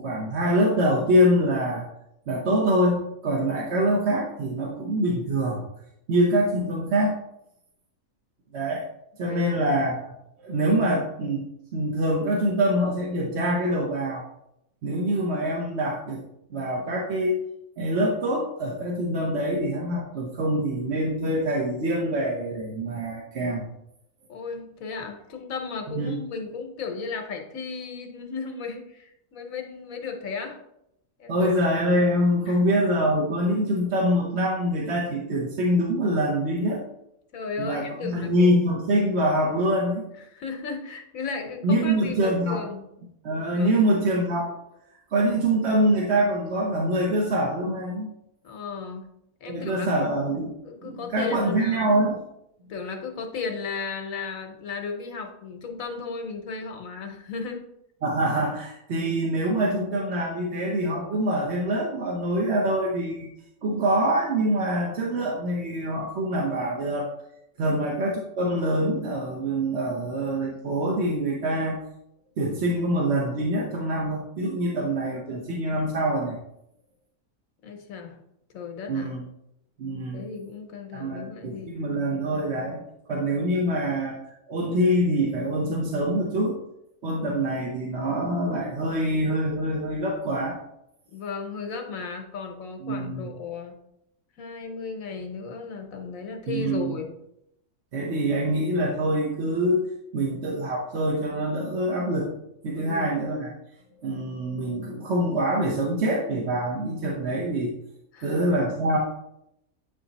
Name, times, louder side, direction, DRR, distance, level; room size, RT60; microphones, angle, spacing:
voice 1, 0.0-1.8 2.3-5.7 6.1-7.2 8.5-8.8 9.2-10.1 10.4-11.5 11.7-14.2 14.8-16.2 16.5-17.4 17.8-23.7 25.9-26.1 31.3-36.8 37.6-40.0 41.6-42.6 43.2-44.5 45.1-48.1 49.5-50.5 50.8-52.2 58.0-63.3 63.6-67.1 67.6-71.8 72.4-76.4 78.9-79.2 79.8-80.2 80.9-82.8 83.1-84.2 84.5-86.6 87.0-90.6 92.8-93.3 96.5-97.0 97.9-99.9 100.1-102.3 102.6-103.5 104.0-107.7 108.2-109.0, right 1 dB, 55° right, -3 dB, 1.1 m, -25 dB
voice 2, 9.2-9.6 24.3-30.6 31.2-31.5 32.4-32.6 37.3-38.5 39.4-39.6 40.3-42.9 43.5-43.8 48.4-49.1 49.4-50.1 50.6-51.9 52.7-57.7 67.6-68.0 77.6-78.2 78.5-79.1 80.1-81.8 91.1-93.8 94.4-97.1 102.7-103.1 108.1-108.3, left 4 dB, 70° left, 4 dB, 1.3 m, -35 dB
8.8 x 2.9 x 4.0 m, 0.81 s
omnidirectional pair, 1.5 m